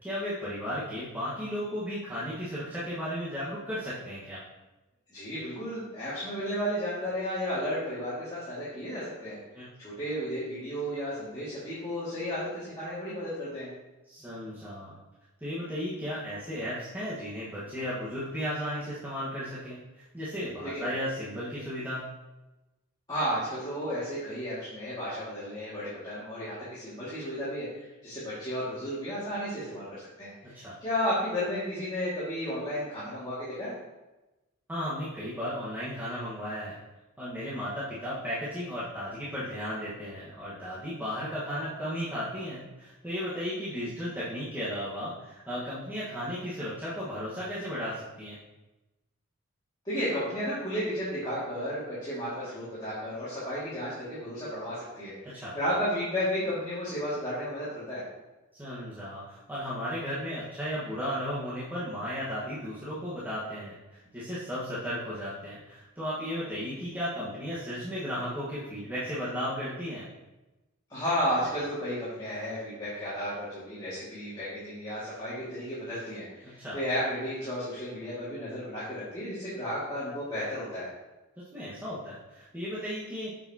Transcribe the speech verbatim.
क्या वे परिवार के बाकी लोगों को भी खाने की सुरक्षा के बारे में जागरूक कर सकते हैं क्या? जी, बिल्कुल। ऐप्स में मिलने वाली जानकारियाँ या अलर्ट परिवार के साथ साझा किए जा सकते हैं। अच्छा। छोटे वीडि वीडियो या संदेश सभी को सही आदतें सिखाने में बड़ी मदद करते हैं। समझा। तो ये बताइए, क्या ऐसे ऐप्स हैं जिन्हें बच्चे या बुजुर्ग भी आसानी से इस्तेमाल कर सकें? जैसे तो देखिए, भाषा या सिंबल की सुविधा? हाँ, आजकल तो ऐसे कई ऐप्स में भाषा बदलने, बड़े बटन और यहाँ तक कि सिंबल्स की सुविधा भी है, जिससे बच्चे और बुजुर्ग भी आसानी से इस्तेमाल कर सकते हैं। अच्छा। क्या आपके घर में किसी ने कभी ऑनलाइन खाना मंगवा के देखा है? हाँ, हमने कई बार ऑनलाइन खाना मंगवाया है। और मेरे माता पिता पैकेजिंग और ताजगी पर ध्यान देते हैं और दादी बाहर का खाना कम ही खाती हैं। तो ये बताइए कि डिजिटल तकनीक के अलावा अ, कंपनियां खाने की सुरक्षा को भरोसा कैसे बढ़ा सकती हैं? देखिए, कंपनियां ना खुले किचन दिखाकर, कच्चे माल का स्रोत बताकर और सफाई की जांच करके भरोसा बढ़वा सकती है। अच्छा। ग्राहक का फीडबैक भी कंपनियों को सेवा सुधारने में मदद करता है। समझा। और हमारे घर में अच्छा या बुरा अनुभव होने पर माँ या दादी दूसरों को बताते हैं, जिससे सब सतर्क हो जाते हैं। तो आप ये बताइए कि क्या कंपनियां सच में ग्राहकों के फीडबैक से बदलाव करती हैं? हाँ, आजकल तो कई कंपनियां हैं फीडबैक के आधार पर जो भी रेसिपी, पैकेजिंग या सफाई के तरीके बदलती हैं। अच्छा। वे ऐप रेटिंग्स और सोशल मीडिया पर भी नज़र बना के रखती है, जिससे ग्राहक का अनुभव बेहतर होता है। सच में ऐसा होता है? तो ये बताइए कि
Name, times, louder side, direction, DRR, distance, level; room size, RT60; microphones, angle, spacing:
voice 1, 0.0-4.4 9.5-9.7 14.0-15.0 15.4-19.8 20.1-22.0 30.5-30.7 34.7-36.7 37.2-48.4 55.3-55.5 58.5-70.0 76.6-76.8 81.5-83.3, equal, 10° right, -11 dB, 1.4 m, -35 dB
voice 2, 5.1-9.4 9.8-13.7 20.6-20.9 23.1-33.7 49.8-58.0 70.9-80.9, equal, 20° left, -11 dB, 2.0 m, -33 dB
6.8 x 6.7 x 2.8 m, 1.0 s
head